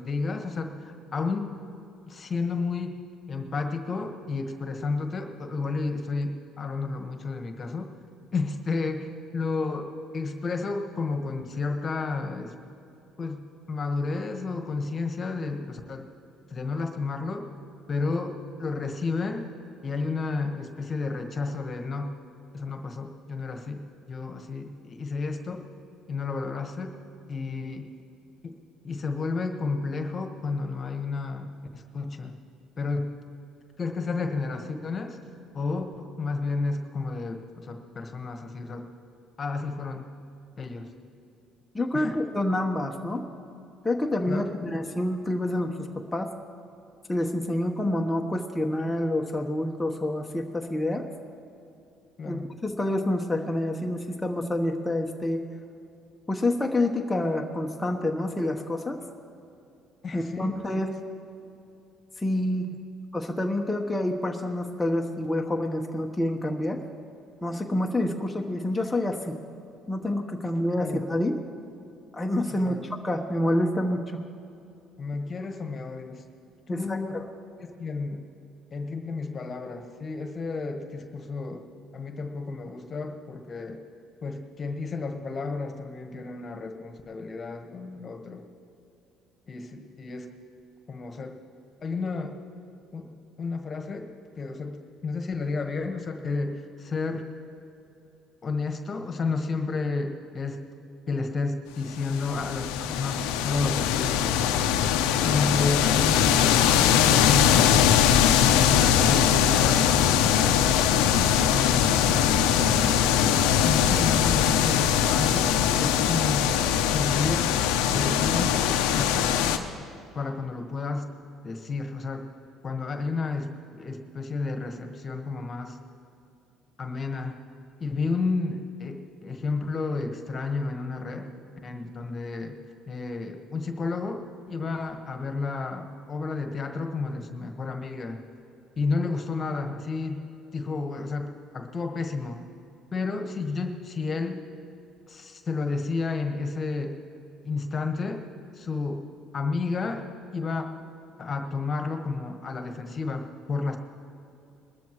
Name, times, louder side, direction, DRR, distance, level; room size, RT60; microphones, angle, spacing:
voice 1, 0.0-1.5 2.1-3.0 3.3-7.9 8.3-12.5 13.2-13.4 13.7-16.1 16.5-17.5 17.9-19.5 19.8-22.1 22.5-23.8 24.1-25.7 26.1-26.9 27.3-27.9 28.4-28.6 28.8-32.3 32.8-33.1 33.8-35.2 35.5-38.8 39.4-40.0 40.6-40.9 41.9-42.1 44.2-44.5 52.2-52.5 60.0-60.6 70.8-71.0 72.6-72.8 75.0-76.2 76.7-77.2 77.6-78.2 78.7-81.7 81.9-83.8 84.2-88.4 89.5-90.3 90.9-91.4 91.8-92.4 92.9-97.3 98.4-100.6 101.1-104.4 105.1-106.5 106.9-109.9 110.3-110.7 110.9-112.1 112.5-116.5 116.9-117.5 117.9-119.3 120.1-121.1 121.4-122.3 122.6-125.8 126.8-127.4 127.8-131.3 131.6-132.6 132.9-134.2 134.5-138.2 138.8-140.2 140.5-142.4 142.9-144.4 145.1-146.9 147.4-148.2 148.5-149.0 149.3-150.1 150.3-150.7 151.2-153.8, left 4 dB, 40° left, 5 dB, 1.4 m, -31 dB
voice 2, 41.7-43.2 43.8-46.3 47.1-51.1 52.2-52.4 52.6-55.4 56.3-59.0 60.1-60.9 62.2-62.7 63.1-66.8 67.4-69.3 69.9-71.4 72.1-74.2 76.7-77.2, left 1 dB, 10° left, 1 dB, 1.2 m, -27 dB
sound 1, 102.0-119.6, left 9 dB, 85° left, 0.7 m, -22 dB
21.5 x 13.5 x 3.2 m, 2.8 s
supercardioid pair, 70°, 0 cm